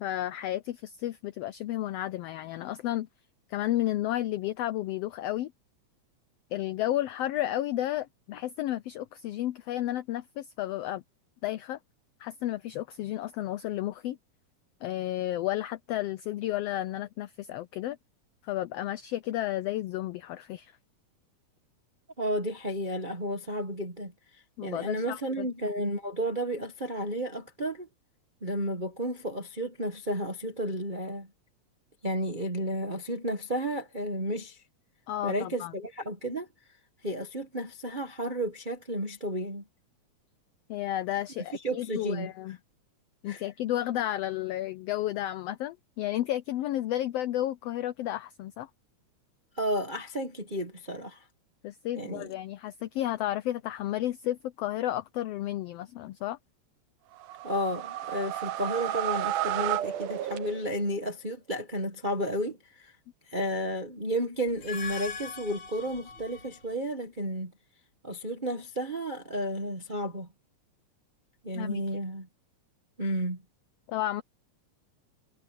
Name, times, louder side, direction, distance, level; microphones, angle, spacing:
voice 1, 0.0-3.1 3.5-5.5 6.5-11.0 11.4-11.8 12.2-14.2 14.8-18.0 18.4-20.7 24.6-25.5 35.1-35.7 40.7-42.6 43.2-48.7 51.6-56.4 71.5-71.8 73.9-74.2, left 13 dB, 90° left, 1.3 m, -32 dB
voice 2, 22.2-24.1 24.6-27.9 28.4-31.3 32.0-34.6 35.2-36.5 37.0-39.6 41.6-42.3 43.3-43.4 49.6-51.2 51.9-52.4 57.4-62.9 63.3-67.5 68.0-70.3 71.4-72.3 73.0-73.4, equal, 40° right, 0.6 m, -32 dB
sound 1, 57.1-60.9, right 13 dB, 90° right, 2.5 m, -32 dB
sound 2, 64.5-66.7, left 5 dB, 45° left, 5.2 m, -41 dB
omnidirectional pair, 3.5 m